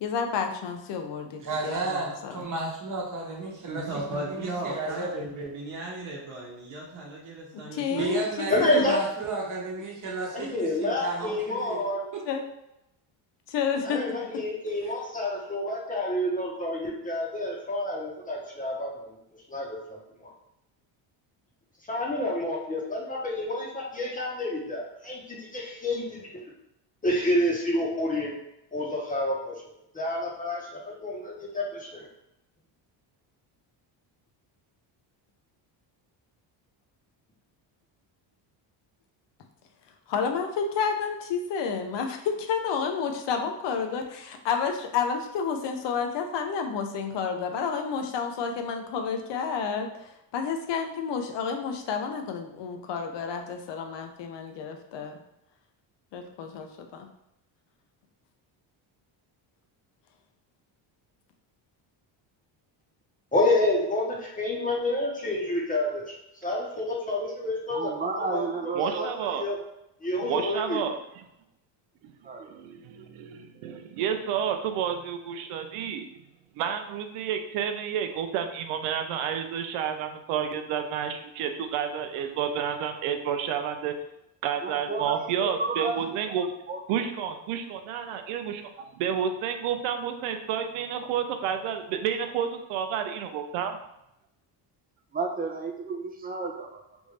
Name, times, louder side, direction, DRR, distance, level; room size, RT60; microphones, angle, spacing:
voice 1, 0.0-2.5 7.5-8.9 12.3-12.4 13.5-14.1 40.1-55.2 56.1-57.1, left 6 dB, 60° left, 5 dB, 0.7 m, -30 dB
voice 2, 1.4-5.1 7.9-11.8 12.1-12.2, right 3 dB, 40° right, -2 dB, 1.1 m, -33 dB
voice 3, 3.7-8.1 8.6-8.7, right 1 dB, 60° right, -4 dB, 1.0 m, -36 dB
voice 4, 8.5-9.0 10.3-12.0 13.8-19.1 19.5-19.8 20.2-20.3 21.9-26.2 27.0-28.4 28.7-29.5 29.9-32.1 63.3-66.1 66.4-68.0 68.3-68.4 68.8-69.6 70.0-70.8, left 1 dB, 15° left, -2 dB, 0.9 m, -28 dB
voice 5, 67.7-69.3 72.2-72.6 84.6-86.0 86.3-86.4 86.7-86.8 95.1-96.7, right 3 dB, 20° right, 2 dB, 0.5 m, -32 dB
voice 6, 68.8-69.5 70.2-71.0 72.0-72.1 72.5-76.2 76.6-83.9 84.4-86.5 86.9-93.8, right 8 dB, 85° right, 7 dB, 0.6 m, -30 dB
3.5 x 2.6 x 3.2 m, 0.84 s
cardioid pair, 110°, 49 cm